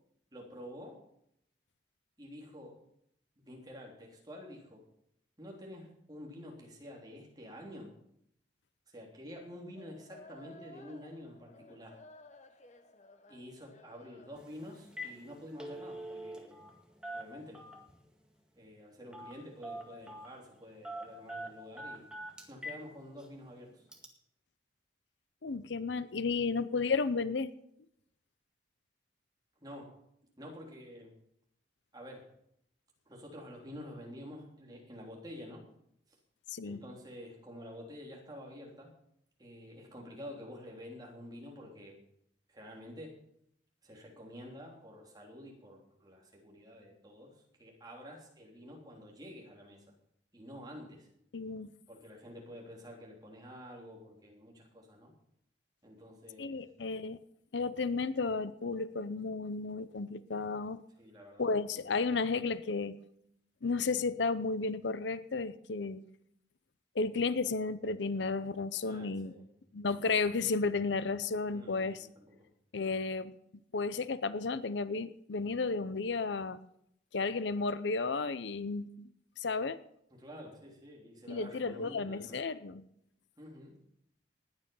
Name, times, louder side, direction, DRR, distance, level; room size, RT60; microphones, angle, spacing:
voice 1, 0.3-1.0 2.2-2.8 3.4-4.9 5.4-7.9 8.9-12.0 13.3-16.7 17.1-17.7 18.5-22.1 22.5-23.9 29.6-29.9 30.4-31.1 31.9-32.3 33.0-35.6 36.6-38.9 39.4-42.0 42.5-43.1 43.8-49.8 50.3-51.1 51.9-55.1 55.8-56.6 61.0-61.5 68.8-69.4 71.5-72.4 80.1-82.4 83.4-83.7, equal, 20° right, -1 dB, 3.5 m, -49 dB
sound 1, 9.7-15.2, left 1 dB, 40° left, 1.2 m, -57 dB
Telephone, 14.4-14.5 14.8-15.2 15.4-16.7 17.0-18.0 19.1-19.4 19.6-20.3 20.8-22.8 23.2-23.3 23.9-24.1, equal, 5° right, 1.8 m, -43 dB
voice 2, 25.4-27.5 36.5-36.8 51.3-51.7 56.4-57.2 57.5-60.8 61.4-63.0 63.6-66.0 66.9-69.3 69.7-72.1 72.7-73.3 73.7-76.6 77.1-79.1 79.4-79.8 81.3-82.8, left 4 dB, 75° left, 15 dB, 0.7 m, -33 dB
19.5 x 8.9 x 5.5 m, 0.74 s
head